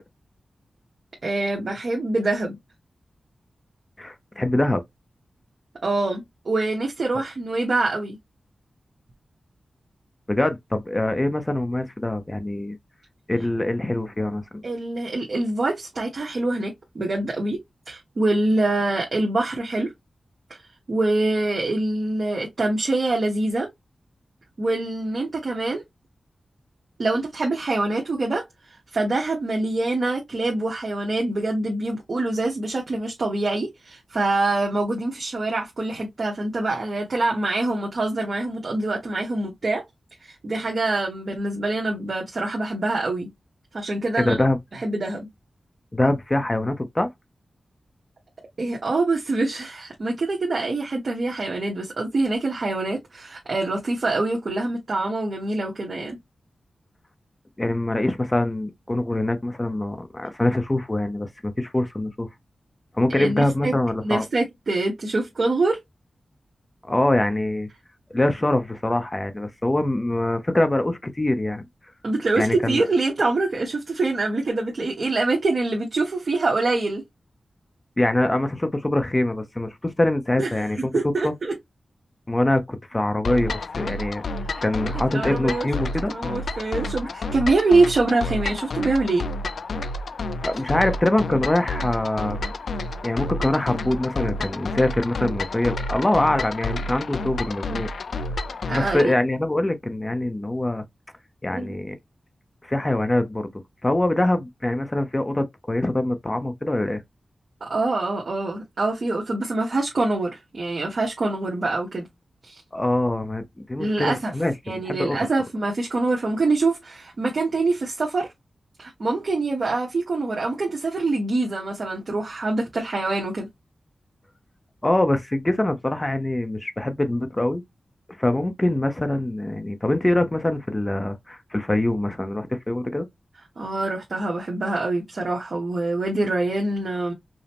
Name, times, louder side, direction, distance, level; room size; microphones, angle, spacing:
voice 1, 1.2-2.6 5.8-8.2 14.6-19.9 20.5-20.6 20.9-23.7 24.6-25.8 27.0-39.8 40.2-43.3 43.7-44.4 44.7-45.3 48.6-56.2 63.1-63.7 64.0-65.8 72.0-77.0 80.4-80.5 80.9-81.5 84.5-84.6 85.1-85.7 86.1-89.3 98.7-99.1 101.5-101.7 107.6-112.1 112.4-112.6 113.8-114.3 114.7-118.3 118.8-123.5 133.6-137.1, right 2 dB, 55° right, 1.1 m, -25 dB
voice 2, 4.0-4.8 10.3-12.8 13.3-14.6 44.2-44.6 45.9-47.1 57.6-62.3 62.9-64.3 66.8-67.7 68.1-71.6 72.4-72.8 78.0-80.9 81.2-81.3 82.3-84.2 84.6-86.1 90.4-92.5 93.0-97.9 98.7-100.8 101.4-102.0 102.6-103.5 103.8-107.0 112.7-115.2 124.8-127.6 128.2-133.1, left 1 dB, 20° left, 0.5 m, -24 dB
sound 1, 83.2-99.1, left 2 dB, 80° left, 0.4 m, -30 dB
5.0 x 2.0 x 2.9 m
wide cardioid pair, 95°, 0 cm